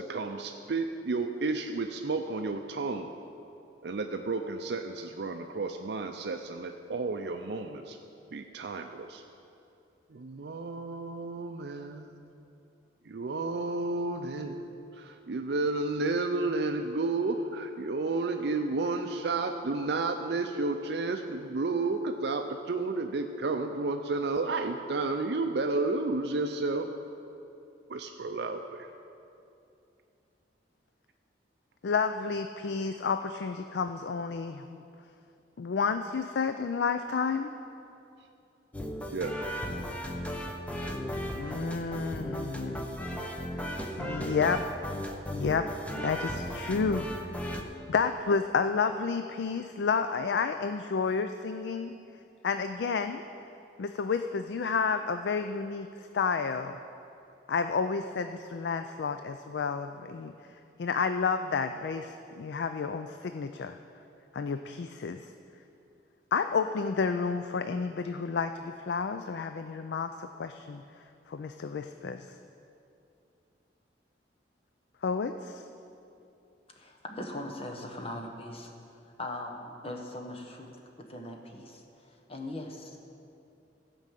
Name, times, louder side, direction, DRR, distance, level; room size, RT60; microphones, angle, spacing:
voice 1, 0.0-3.1 3.8-8.0 8.3-9.2 10.1-12.3 13.1-26.9 27.9-28.9 39.1-39.3, right 3 dB, 65° right, 5 dB, 0.5 m, -32 dB
voice 2, 31.8-34.8 35.6-37.5 41.3-42.9 44.0-44.6 45.3-45.7 45.9-47.4 47.9-52.0 52.4-53.2 53.8-56.8 57.5-60.3 60.8-63.8 64.3-65.3 66.3-70.8 71.3-72.3 75.0-75.6, left 5 dB, 70° left, 8 dB, 0.4 m, -30 dB
sound 1, 38.7-47.6, equal, 10° left, 0.8 m, -36 dB
voice 3, 76.7-78.7 79.2-80.7 81.0-83.0, left 1 dB, 35° left, 2 dB, 1.2 m, -40 dB
15.0 x 5.3 x 7.5 m, 2.7 s
head